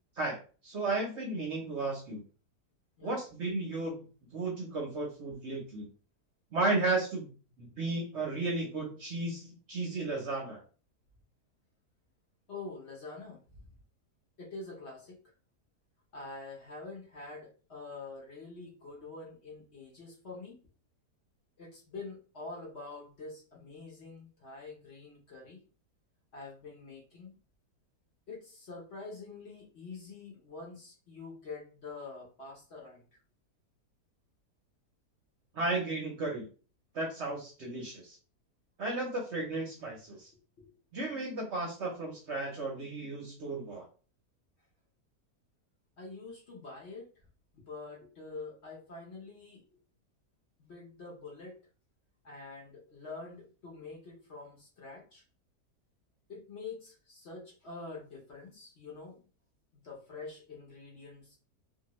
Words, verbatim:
Hi. So I've been meaning to ask you, what's been your go-to comfort food lately? Mine has to be a really good cheese cheesy lasagna. Oh, lasagna. It is a classic. I haven't had a really good one in ages for me. It's been all about this amazing Thai green curry I've been making. It's surprisingly easy once you get the pasta right. Thai green curry. That sounds delicious. I love the fragrant spices. Do you make the pasta from scratch or do you use store bought? I used to buy it, but uh, I finally bit the bullet and learned to make it from scratch. It makes such a difference, you know, the fresh ingredients,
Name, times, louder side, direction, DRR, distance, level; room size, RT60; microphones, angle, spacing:
voice 1, 0.6-2.2 3.0-4.1 4.3-5.9 6.5-7.3 7.6-10.6 35.5-36.5 36.9-38.2 38.8-40.3 40.9-43.9, right 2 dB, 55° right, -1 dB, 0.8 m, -34 dB
voice 2, 12.5-13.4 14.4-15.2 16.1-20.6 21.6-25.6 26.3-27.3 28.3-33.2 40.6-40.7 46.0-47.1 47.5-49.7 50.6-51.6 52.2-55.2 56.3-59.3 59.8-61.4, left 3 dB, 50° left, -3 dB, 1.0 m, -46 dB
2.7 x 2.5 x 2.9 m, 0.38 s
omnidirectional pair, 1.7 m